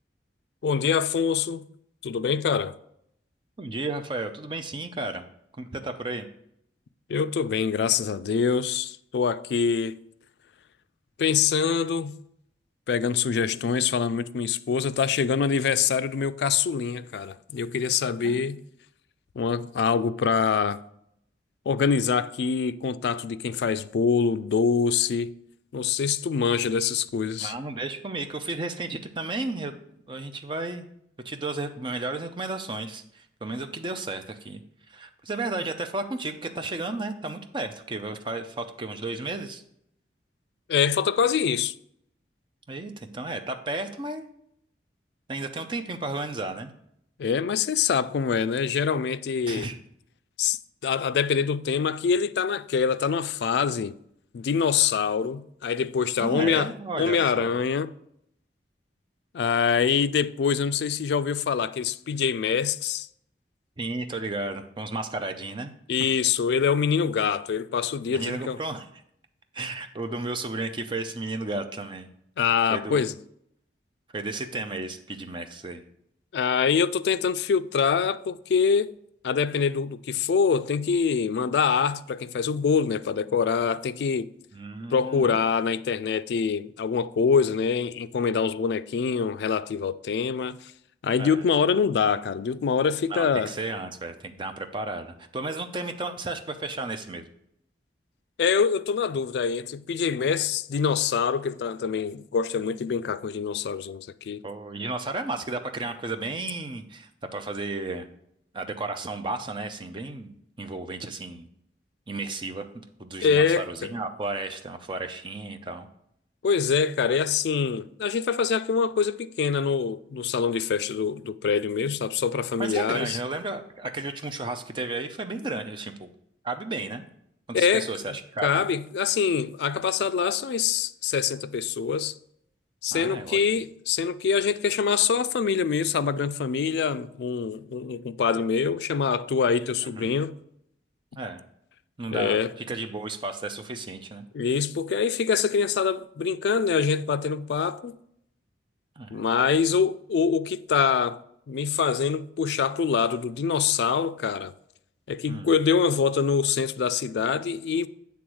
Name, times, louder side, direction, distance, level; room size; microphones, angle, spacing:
voice 1, 0.6-1.7 2.0-2.8 7.1-10.0 11.2-12.2 12.9-18.6 19.4-20.8 21.7-25.4 25.7-27.5 40.7-41.7 47.2-49.7 50.4-54.0 54.3-57.9 59.3-63.1 65.9-68.6 72.4-73.1 76.3-78.9 79.2-84.3 84.9-90.7 91.0-93.5 98.4-104.4 113.2-113.9 116.4-123.2 127.5-127.9 128.4-132.1 132.8-140.4 142.1-142.5 144.3-148.0 149.1-151.2 151.5-154.5 155.1-157.9, left 6 dB, 70° left, 0.3 m, -25 dB
voice 2, 3.6-5.2 5.6-6.3 18.2-18.4 27.4-29.7 30.1-30.9 31.2-34.6 34.9-39.6 42.7-44.3 45.3-46.7 49.5-49.8 56.2-57.6 63.8-65.7 68.1-68.9 69.5-72.1 72.7-73.1 74.1-75.8 84.5-85.3 91.2-91.4 93.1-97.3 104.4-108.1 108.5-111.5 112.1-112.7 113.0-115.9 122.6-126.1 126.4-127.1 127.5-128.6 132.9-133.4 140.0-140.1 141.1-141.4 142.0-144.3 149.0-149.2 155.3-155.5, right 2 dB, 25° right, 0.5 m, -33 dB
7.8 x 3.5 x 6.2 m
head